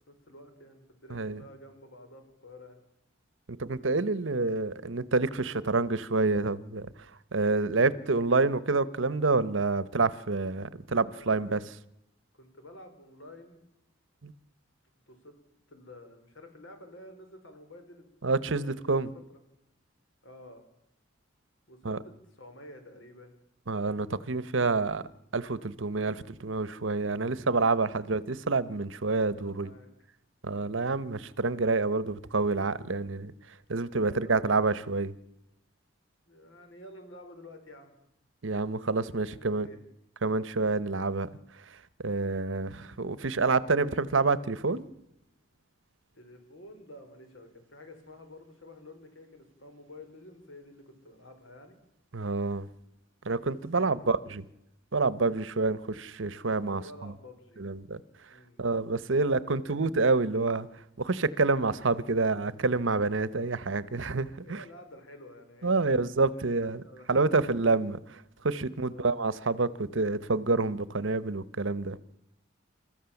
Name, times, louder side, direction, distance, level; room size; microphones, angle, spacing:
voice 1, 0.1-2.8 11.1-11.5 12.3-13.6 15.1-15.4 15.7-18.1 18.6-19.0 20.2-20.6 21.7-23.3 29.2-29.9 33.9-34.5 36.3-37.9 39.3-39.8 42.7-43.0 46.1-51.8 53.4-54.0 56.6-57.6 58.3-58.6 59.2-59.7 64.4-66.4 66.8-67.4 68.6-69.0, left 1 dB, 80° left, 4.4 m, -50 dB
voice 2, 1.1-1.4 3.6-11.6 14.2-14.3 18.2-19.1 21.8-22.0 23.7-25.0 25.3-29.7 30.4-33.3 33.7-35.1 38.4-39.7 40.2-41.3 41.6-44.8 52.1-52.7 53.2-54.5 54.9-57.1 57.6-58.0 58.6-64.6 65.6-66.8 67.1-72.0, right 3 dB, 75° right, 0.9 m, -28 dB
29.5 x 14.0 x 7.1 m
head